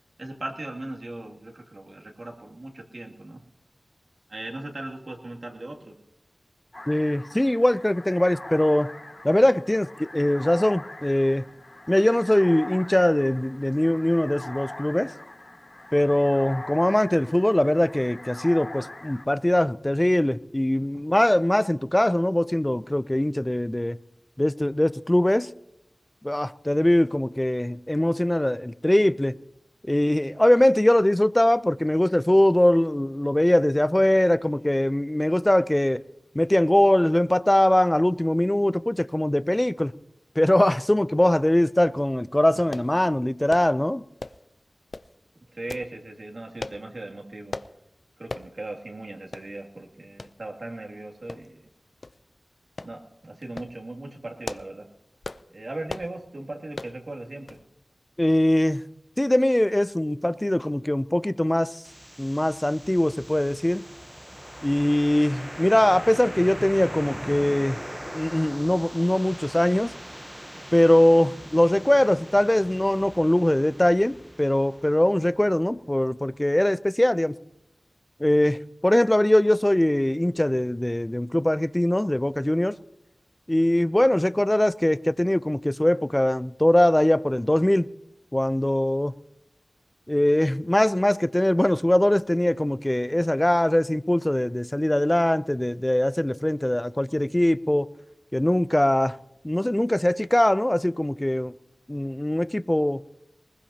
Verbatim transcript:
Ese partido al menos yo, yo creo que lo voy a recordar por mucho tiempo, ¿no? Eh, no sé, tal vez vos puedes comentar de otros. Eh, sí, igual creo que tengo varios, pero la verdad que tienes que- eh, razón. Eh, mira, yo no soy hincha de, de- de ni, ni uno de esos dos clubes, pero como amante del fútbol, la verdad que, que ha sido pues un partidazo terrible. Y más, más en tu caso, ¿no? Vos siendo creo que hincha de, de, de, este- de estos clubes, ah, te debe como que emocionar el triple. Y obviamente yo lo disfrutaba porque me gusta el fútbol, lo veía desde afuera, como que me gustaba que metían goles, lo empataban al último minuto, pucha, como de película. Pero asumo que vos debés estar con el corazón en la mano, literal, ¿no? Sí, sí, sí, sí, no, ha sido demasiado emotivo. Creo que me he quedado sin uñas ese día porque estaba tan nervioso y no, ha sido mucho, mu- mucho partido, la verdad. Eh, a ver, dime vos de un partido que recuerdas siempre. Eh, sí, de mí es un partido como que un poquito más, más antiguo, se puede decir. Y mira, a pesar que yo tenía como que mm, no, no muchos años, pero los recuerdos, y tal vez no, no con lujo de detalle, pero, pero aún recuerdo, ¿no? Por, porque era especial, digamos. Eh, por ejemplo, a ver, yo, yo soy eh, hincha de, de, de un club argentino, de Boca Juniors, y bueno, recordarás que, que ha tenido como que su época dorada ya por el dos mil, cuando eh, más, más que tener buenos jugadores, tenía como que esa garra, ese impulso de, de salir adelante, de, de hacerle frente a, a cualquier equipo, que nunca, no sé, nunca se ha achicado, ¿no? Así como que un, un equipo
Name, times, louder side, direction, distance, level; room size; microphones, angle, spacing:
voice 1, 0.2-3.4 4.3-6.0 45.5-47.6 48.2-51.7 52.8-54.9 55.5-57.6, right 2 dB, 65° right, 2.5 m, -38 dB
sound 1, 6.7-19.2, left 2 dB, 40° left, 3.6 m, -42 dB
voice 2, 6.9-8.9 9.2-11.4 11.9-15.1 15.9-24.0 24.4-25.5 26.2-29.3 29.9-36.0 36.3-39.9 40.4-44.0 58.2-58.8 59.2-61.8 62.2-63.8 64.6-67.8 68.1-69.9 70.7-77.3 78.2-82.8 83.5-87.9 88.3-89.1 90.1-97.9 98.3-99.2 99.4-101.5 101.9-103.0, left 1 dB, 20° left, 0.6 m, -22 dB
sound 2, 42.7-42.9 43.5-43.7 44.2-44.5 44.9-45.1 45.7-45.9 46.6-46.8 47.5-47.7 48.3-48.5 48.9-49.0 49.3-49.5 50.2-50.3 51.3-51.7 52.0-52.2 52.8-53.0 53.4-53.7 54.2-54.8 55.2-55.5 55.9-56.1 56.7-57.0 57.5-57.7 58.0-58.1, left 3 dB, 65° left, 0.5 m, -37 dB
sound 3, 61.8-75.7, equal, 10° right, 0.9 m, -41 dB
20.5 x 20.0 x 2.9 m
cardioid pair, 40°, 0 cm